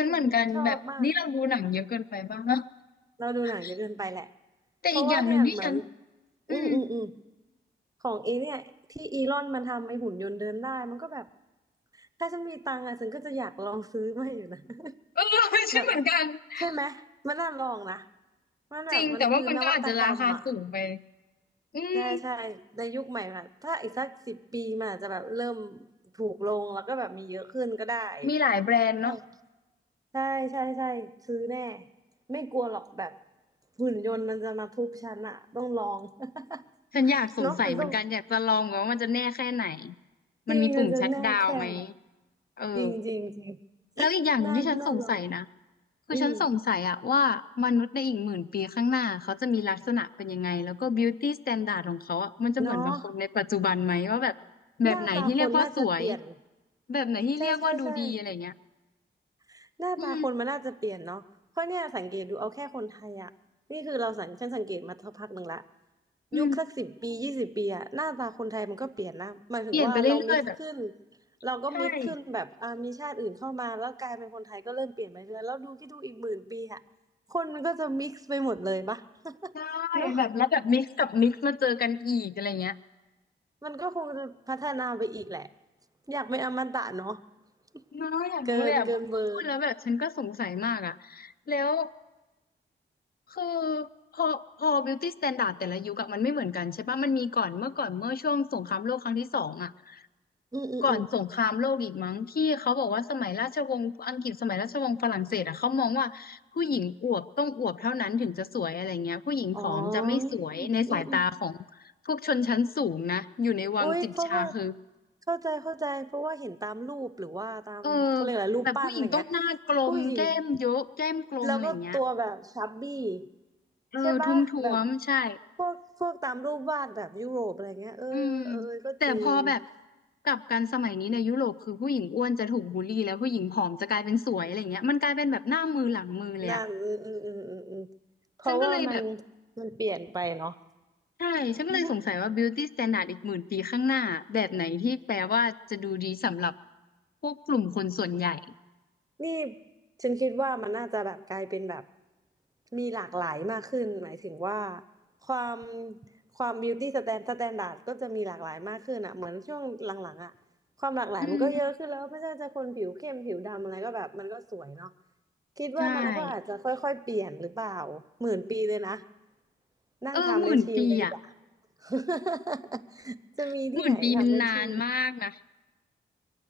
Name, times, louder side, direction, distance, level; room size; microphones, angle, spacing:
voice 1, 0.0-2.6 3.4-3.7 4.8-5.8 6.5-6.8 15.2-16.7 18.9-21.0 21.7-22.2 28.2-29.2 36.9-39.9 40.5-41.9 42.6-42.9 44.0-45.4 46.1-54.3 54.8-56.2 56.9-58.5 60.0-60.3 66.3-66.6 69.7-70.6 71.7-72.1 79.5-82.7 87.9-88.9 89.3-91.9 93.3-100.0 100.8-111.5 112.1-114.7 117.8-118.3 118.6-122.0 123.9-125.4 128.1-128.7 129.0-129.6 130.2-136.6 138.5-139.0 141.2-146.5 147.2-148.4 161.2-161.5 165.8-166.3 170.1-171.1 173.8-175.4, left 5 dB, 50° left, 0.5 m, -28 dB
voice 2, 0.5-1.1 3.2-4.3 4.9-5.8 6.5-7.1 8.0-11.3 12.0-15.0 15.7-15.8 16.6-18.1 18.7-20.4 21.9-25.8 26.2-28.3 29.0-29.2 30.1-31.9 32.3-33.2 33.8-36.6 37.0-38.0 40.5-41.8 42.7-43.6 44.0-44.1 44.4-45.2 46.1-46.5 52.6-53.1 54.8-56.3 57.4-58.2 59.5-61.2 61.6-63.3 63.7-65.6 66.3-70.9 71.4-76.8 77.3-79.5 79.9-80.2 83.6-85.5 86.1-87.2 87.7-87.8 88.5-89.5 100.5-101.1 109.5-111.2 113.8-114.5 115.3-119.2 119.9-120.3 121.4-123.3 124.0-124.8 125.6-129.5 136.4-137.9 138.4-139.2 139.6-140.6 141.7-141.9 149.2-149.6 150.0-151.8 152.7-154.8 155.2-156.1 156.4-160.3 160.8-164.9 165.6-169.1 170.0-171.1 171.8-174.8, right 2 dB, 20° right, 0.6 m, -33 dB
24.0 x 8.7 x 6.6 m
cardioid pair, 50°, 20 cm